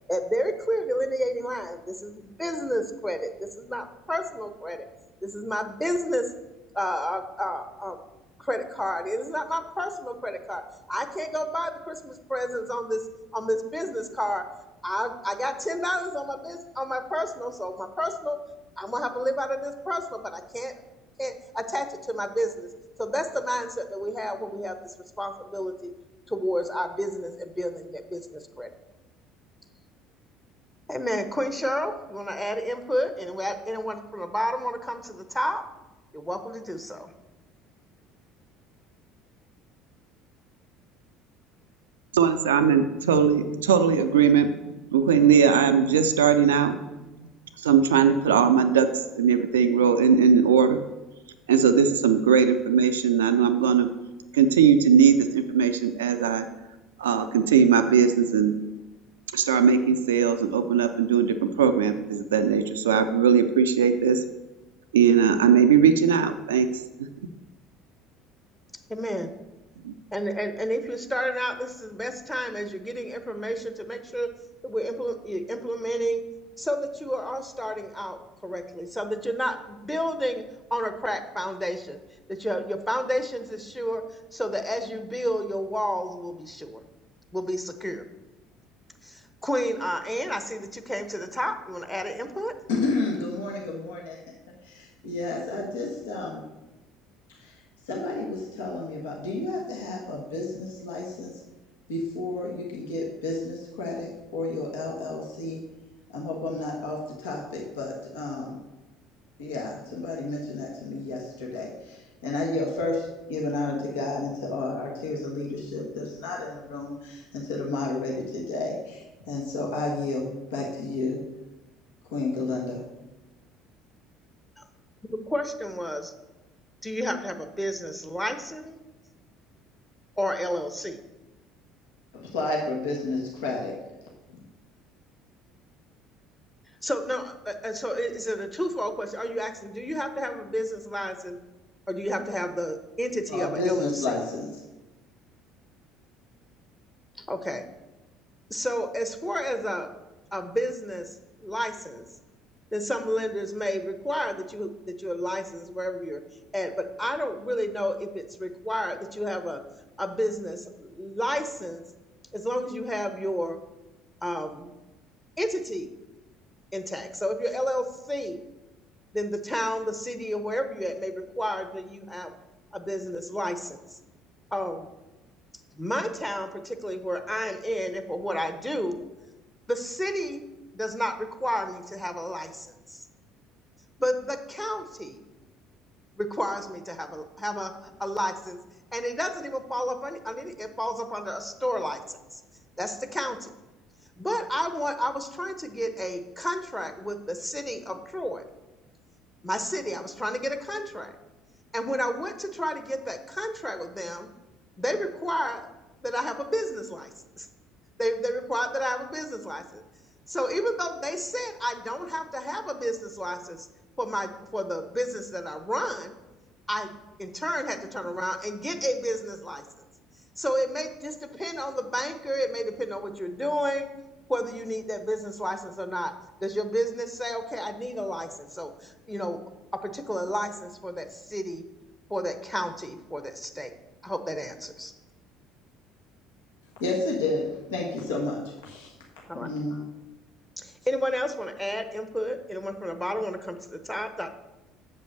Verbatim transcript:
at very clear delineating lines. This is business credit. This is not personal credit. This is my business uh, uh, uh, credit card. It is not my personal credit card. I can't go buy the Christmas presents on this on this business card. I, I got ten dollars on my business, on my personal, so my personal, I'm gonna have to live out of this personal, but I can't can't attach it to my business. So that's the mindset that we have when we have this responsibility towards our business and building that business credit. Amen. Queen Cheryl, you want to add an input? Anyone, anyone from the bottom want to come to the top? You're welcome to do so. So I'm in totally, totally agreement with Queen Leah. I'm just starting out, so I'm trying to put all my ducks and everything roll in, in order. And so this is some great information. I know I'm going to continue to need this information as I uh, continue my business and start making sales and open up and doing different programs, things of that nature. So I really appreciate this, and uh, I may be reaching out. Thanks. Amen. And, and, and if you're starting out, this is the best time as you're getting information to make sure that we're implement, you're implementing so that you are all starting out correctly, so that you're not building on a cracked foundation, that your, your foundations is sure, so that as you build, your walls will be sure, will be secure. Queen uh, Anne, I see that you came to the top. You want to add an input? Good morning, good morning. Yes, I just, um, somebody was telling me about, do you have to have a business license before you can get business credit for your L L C? I hope I'm not off the topic, but um, yeah, somebody mentioned that to me yesterday. And I yield first, giving honor to God and to all our tiers of leadership that's not in the room and to the moderator today. And so I yield back to you, Queen Galinda. The question was, do you have to have a business license or L L C? Apply for business credit. So no, and so is it a twofold question? Are you asking, do you have to have a business license or do you have to have the entity uh, of an L L C? Business license. Okay. So as far as a, a business license, then some lenders may require that you that you're licensed wherever you're at, but I don't really know if it's required that you have a, a business license as long as you have your um, entity intact. So if you're L L C, then the town, the city, or wherever you're at may require that you have a business license. Um, My town, particularly where I'm in and for what I do, the city does not require me to have a license, but the county requires me to have a have a, a license, and it doesn't even fall up under, it falls up under a store license. That's the county. But I want I was trying to get a contract with the city of Troy, my city. I was trying to get a contract, and when I went to try to get that contract with them, they require that I have a business license. They, they require that I have a business license. So even though they said I don't have to have a business license for my for the business that I run, I in turn had to turn around and get a business license. So it may just depend on the banker. It may depend on what you're doing, whether you need that business license or not. Does your business say, okay, I need a license? So, you know, a particular license for that city, for that county, for that state. I hope that answers. Yes, it did. Thank you so much. All right. Mm-hmm. Anyone else want to add input? Anyone from the bottom want to come to the top?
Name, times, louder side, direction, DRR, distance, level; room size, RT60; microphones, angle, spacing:
voice 1, 0.1-4.9 5.2-6.3 6.7-8.0 8.4-10.6 10.9-13.0 13.3-14.4 14.8-18.4 18.8-20.7 21.2-22.7 23.0-24.8 25.2-25.9 26.3-28.7 30.9-35.6 36.1-37.1 68.9-69.3 70.1-74.3 74.6-76.2 76.6-80.4 80.7-82.0 82.3-84.0 84.3-86.8 87.3-88.0 89.0-92.5 124.6-124.7 125.1-126.1 126.8-128.8 130.2-131.0 136.8-141.4 141.9-144.0 147.2-147.7 148.5-149.9 150.3-151.1 151.4-152.1 152.7-156.2 156.5-159.6 160.0-161.8 162.3-163.6 164.2-164.8 165.4-165.9 166.7-168.4 169.1-172.3 172.7-173.8 174.5-174.9 175.7-179.0 179.7-180.4 180.7-183.0 184.0-185.2 186.2-188.6 188.9-192.2 192.8-193.5 194.2-198.4 199.4-201.1 201.7-204.3 204.8-205.7 206.0-207.1 207.4-207.5 208.0-209.8 210.3-213.7 214.0-216.2 216.7-216.9 217.2-219.6 220.4-223.9 224.3-226.1 226.4-229.4 229.7-231.6 232.1-233.7 234.0-234.9 239.3-239.5 240.6-244.4, equal, 5° left, 8 dB, 0.9 m, -31 dB
voice 2, 42.1-44.6 44.9-46.8 47.6-48.9 49.1-50.8 51.5-53.9 54.3-56.5 57.0-58.5 59.3-64.2 64.9-66.7 69.8-69.9, right 7 dB, 75° right, 10 dB, 0.4 m, -19 dB
voice 3, 92.7-94.2 94.6-96.4 97.4-101.4 101.9-105.6 106.1-108.6 109.4-121.2 122.1-122.8 132.1-133.7 143.3-144.6 236.8-238.9 239.4-239.8, left 2 dB, 70° left, -1 dB, 1.3 m, -31 dB
7.5 x 5.4 x 6.6 m, 1.1 s
figure-of-eight pair, 60°, 0 cm